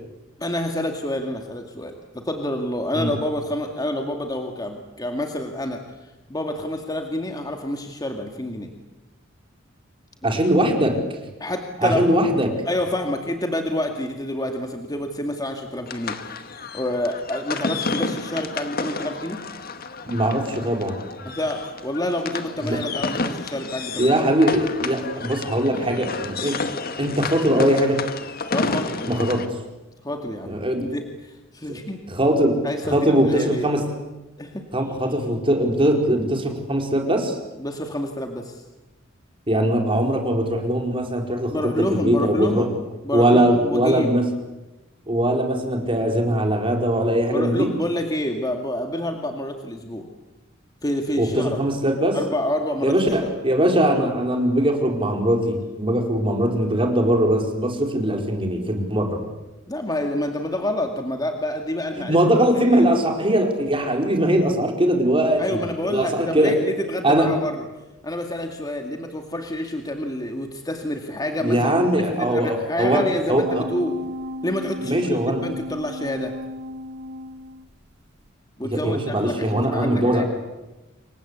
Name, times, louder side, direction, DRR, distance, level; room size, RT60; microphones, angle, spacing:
voice 1, 0.4-8.7 10.5-10.6 11.4-12.2 12.7-19.5 21.2-24.1 28.5-29.3 30.0-32.0 32.6-33.7 34.4-34.7 37.6-38.6 41.5-42.8 43.0-44.1 47.3-50.1 50.8-51.6 52.1-53.3 59.7-62.2 62.5-62.8 65.4-67.7 68.0-74.0 74.4-76.3 78.6-80.2, left 1 dB, 20° left, 4 dB, 2.2 m, -28 dB
voice 2, 10.2-10.9 11.8-12.5 20.0-21.0 22.6-22.8 24.0-26.6 27.0-28.0 29.1-29.4 30.5-30.9 32.1-32.5 32.8-33.8 34.7-37.4 39.5-41.6 41.9-42.7 43.1-44.2 45.1-47.7 51.2-52.2 52.8-59.2 62.0-66.5 67.0-67.3 71.4-73.6 74.8-75.4 78.7-80.3, right 1 dB, 25° right, 3 dB, 4.7 m, -21 dB
sound 1, 15.9-29.5, left 3 dB, 50° left, 1.9 m, -30 dB
sound 2, 73.3-77.9 78.3-78.4, left 1 dB, 55° right, 1.5 m, -34 dB
28.5 x 24.0 x 8.3 m, 1.0 s
head